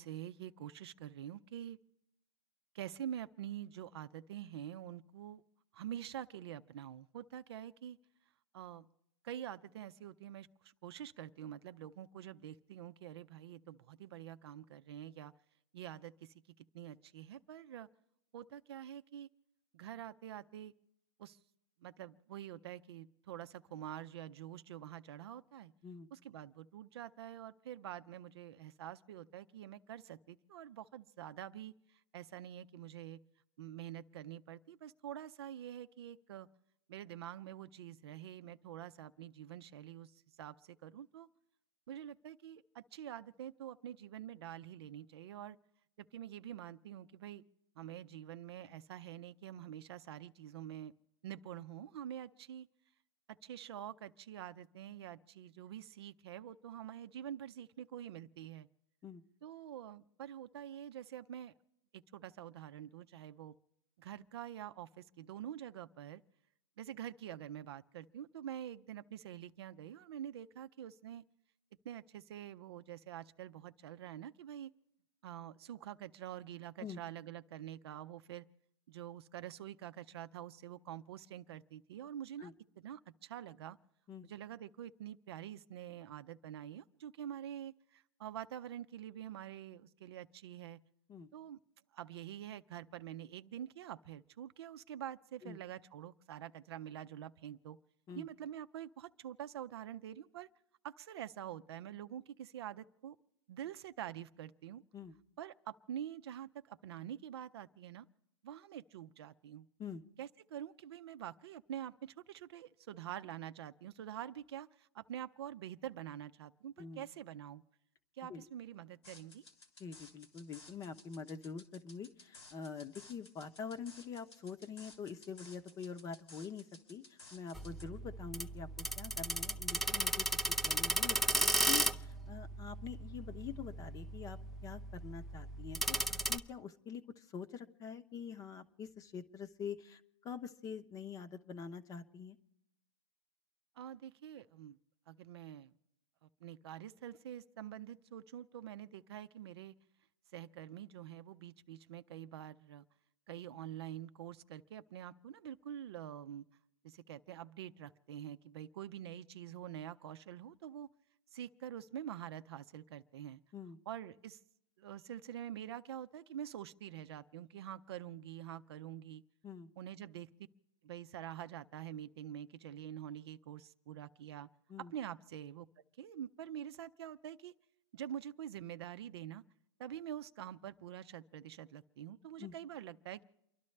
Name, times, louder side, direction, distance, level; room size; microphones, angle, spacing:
voice 1, 0.0-1.8 2.7-5.4 5.7-8.0 8.5-8.9 9.2-15.3 15.7-16.3 16.7-17.9 18.3-19.3 19.7-20.7 21.2-21.4 21.8-25.7 26.1-33.2 33.6-36.5 36.9-40.1 40.4-41.3 41.9-45.6 46.0-47.4 47.8-50.9 51.2-52.7 53.3-58.7 59.4-61.5 61.9-63.6 64.0-66.2 66.8-71.2 71.8-74.7 75.2-78.4 78.9-82.5 82.8-83.8 84.2-90.8 91.3-91.6 91.9-97.8 98.1-100.5 100.8-103.2 103.5-104.8 105.4-108.1 108.4-109.7 110.2-117.6 118.2-119.4 143.8-144.8 145.1-145.7 146.4-149.7 150.3-152.8 153.3-156.4 156.8-160.9 161.3-163.4 163.9-164.4 164.8-169.2 169.8-170.3 170.8-174.5 174.8-175.7 176.0-177.5 177.9-179.4 179.8-183.2, right 11 dB, 65° right, 0.6 m, -46 dB
sound 1, 119.0-127.8, left 3 dB, 90° left, 3.1 m, -57 dB
voice 2, 119.8-130.3 130.6-142.4 163.5-163.8 169.4-169.7 174.7-174.9 182.4-182.5, left 6 dB, 25° left, 0.8 m, -46 dB
Stick in fan, 127.6-136.4, right 1 dB, ahead, 0.4 m, -36 dB
29.5 x 11.5 x 3.3 m
hypercardioid pair, 120°, 14 cm